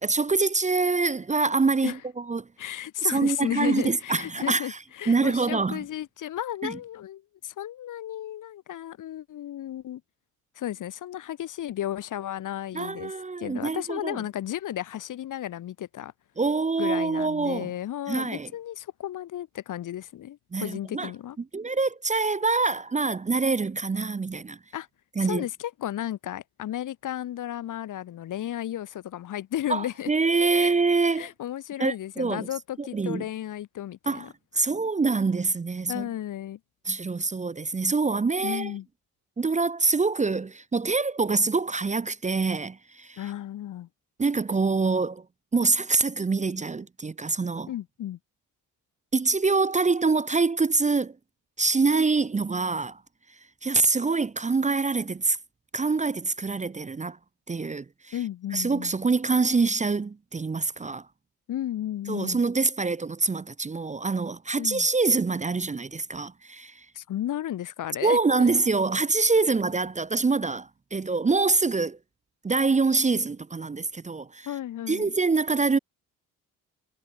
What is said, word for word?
食事中はあんまりこう、そうそんなですね。感じですか？あ、なるおほど。は食事中、まあ、なんい。そんなになんか、うーん、そうですね、そんな激しい描写はなあいですけあ、ど、なる私ほど。もでもなんかジムで走りながら見てたぐらいなんおお、で、はい、はい。別にそこまでって感じですね、個なるほど。まあ、慣れ人的には。ちゃえば、まあ、慣れるかな、みたいなあ、感じです。そうです。結構なんかアメリカンドラマあるあるの恋愛要素とかも入ってるんで あ、へえ、面なる白いですよ。ほど、ストー謎解きとリー。恋愛とみたいな。あ、そうなんですね。それ、面はい。白そうですね。そう、アメうん。ドラ、すごく、もうテンポがすごく速くて、ああ。なんかこう、もうサクサク見れちゃうっていうか、その、うんうん。一秒たりとも退屈しないのが、いや、すごい考えられてつ、考えて作られてるなっていう、うんうすごくんそこに感心しちゃうって言いますか。うん。うんそう、うんうん。そのデスパレートの妻たちも、あの、はちうん。シーズンまであるじゃないですか。そんなあるんですか、あれ。そうなんですよ。はちシーズンまであって、私まだ、えっと、もうすぐだいよんシーズンとかなんですけど、はいはい。全然中だる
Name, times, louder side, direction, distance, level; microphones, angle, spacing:
voice 1, 0.0-2.5 3.0-4.8 5.1-5.8 6.6-6.8 12.7-14.2 16.4-17.7 18.1-18.5 20.5-21.1 21.4-24.6 25.2-25.5 29.7-31.3 31.8-32.5 32.8-33.2 34.1-34.3 34.6-36.1 36.9-38.7 39.4-43.2 44.2-45.2 45.5-47.7 49.1-51.2 51.6-53.0 53.6-55.4 55.7-57.2 57.5-58.1 58.5-61.1 62.1-66.9 68.0-72.0 72.4-74.5 74.9-75.8, right 4 dB, 20° right, 0.7 m, -25 dB
voice 2, 2.6-10.0 10.6-16.1 16.8-21.4 24.7-24.9 25.2-30.1 30.5-30.7 31.1-34.7 35.9-36.6 38.4-38.9 43.2-43.9 47.7-48.2 58.1-58.9 61.5-62.4 64.6-64.9 66.9-68.5 74.5-75.1, left 12 dB, 50° left, 0.8 m, -34 dB
supercardioid pair, 70°, 39 cm